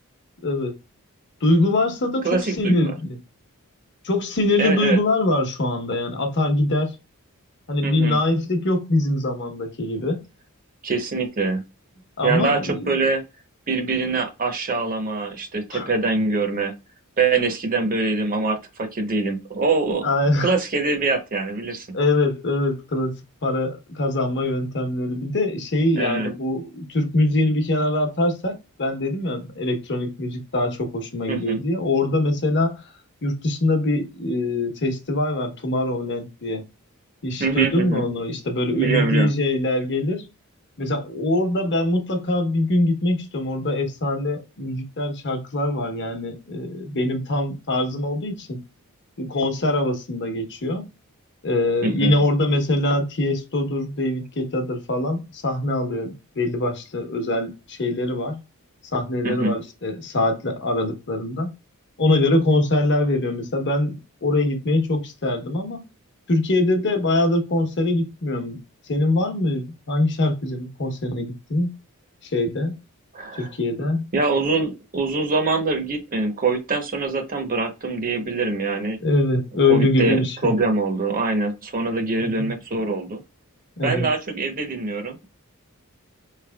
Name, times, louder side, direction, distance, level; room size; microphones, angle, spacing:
voice 1, 0.4-0.7 1.4-3.2 4.0-6.9 7.7-10.2 12.2-13.0 15.7-15.9 20.0-20.5 21.9-23.2 23.4-32.8 33.2-36.7 37.2-40.3 40.8-48.6 49.2-50.9 51.4-58.4 58.9-61.5 62.0-65.9 66.3-68.6 68.9-71.8 72.2-72.7 73.4-74.1 78.3-78.4 79.0-80.6 82.2-82.5 83.8-84.0, left 2 dB, 55° left, 1.0 m, -23 dB
voice 2, 2.2-2.9 4.6-5.0 7.8-8.2 10.8-11.6 12.2-13.2 13.7-16.7 17.2-20.1 20.4-21.9 26.0-26.3 31.3-31.6 37.4-38.0 38.7-39.3 51.8-52.2 59.2-59.5 73.1-73.5 74.1-79.0 79.7-83.2 83.8-85.2, right 3 dB, 40° right, 0.8 m, -24 dB
4.2 x 3.3 x 2.2 m
head